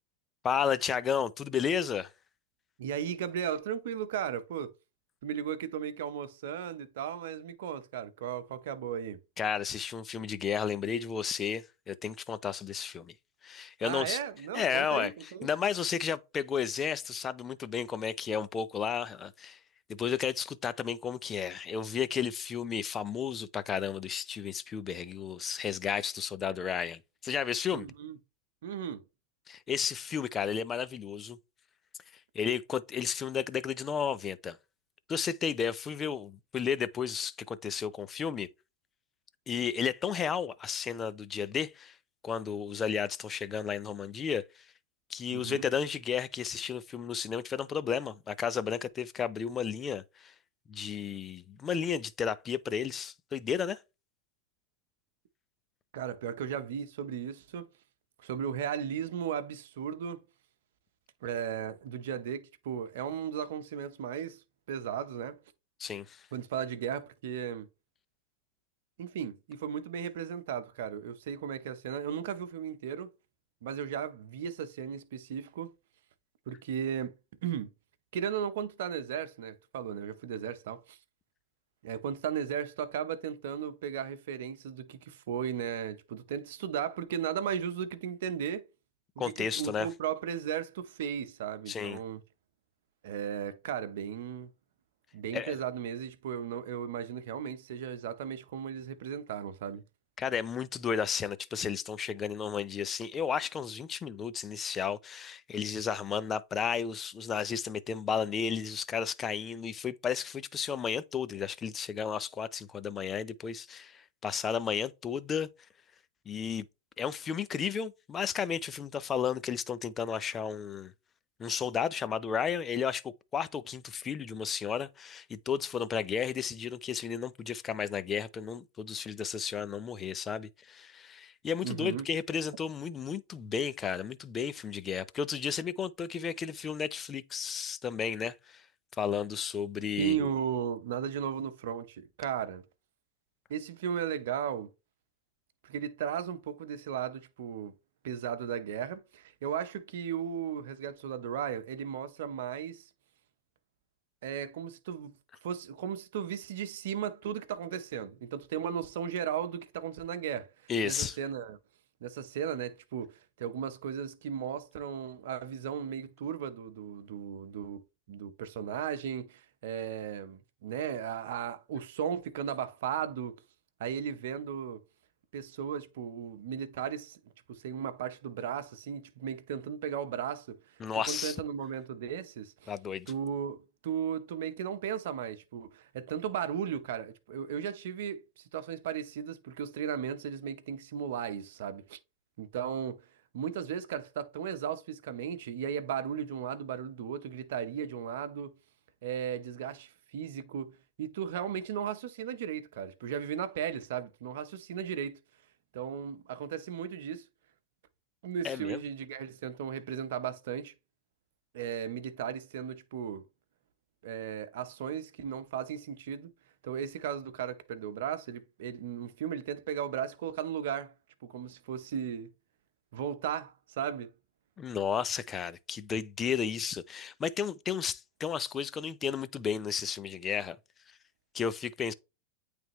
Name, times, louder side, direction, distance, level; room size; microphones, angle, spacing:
voice 1, 0.4-2.1 9.4-13.1 13.4-14.2 14.5-15.1 15.4-19.6 19.9-27.9 29.5-31.4 32.3-34.6 35.1-38.5 39.5-41.9 42.2-44.6 45.1-50.3 50.7-53.8 65.8-66.2 89.2-89.9 91.7-92.0 95.3-95.5 100.2-115.5 116.3-116.6 117.0-120.9 121.4-138.6 139.0-140.3 160.7-161.2 180.8-181.4 182.7-183.1 208.4-208.8 224.6-230.6 231.3-231.9, left 7 dB, 25° left, 0.6 m, -33 dB
voice 2, 2.8-4.7 5.2-9.2 13.8-15.5 27.7-28.2 28.6-29.0 45.3-45.7 55.9-57.7 58.2-60.2 61.2-64.4 64.7-65.4 66.3-67.7 69.0-73.1 73.6-75.7 76.5-77.1 77.4-77.7 78.1-81.0 81.8-88.6 89.2-92.2 93.0-94.5 95.1-99.8 131.6-132.1 140.0-142.6 143.5-144.7 145.6-147.7 148.0-152.8 154.2-155.2 155.4-160.5 160.8-161.6 162.0-163.1 163.4-167.8 168.1-173.3 173.8-174.8 175.3-177.2 177.5-180.6 180.9-182.7 183.1-183.6 183.8-188.2 188.5-192.0 192.4-193.0 193.3-198.5 199.0-205.2 205.7-207.2 208.2-210.7 211.5-213.2 214.0-216.3 216.6-220.9 221.2-222.3 222.9-224.1, right 8 dB, 70° right, 0.8 m, -36 dB
9.0 x 3.4 x 3.1 m
hypercardioid pair, 105°, 0 cm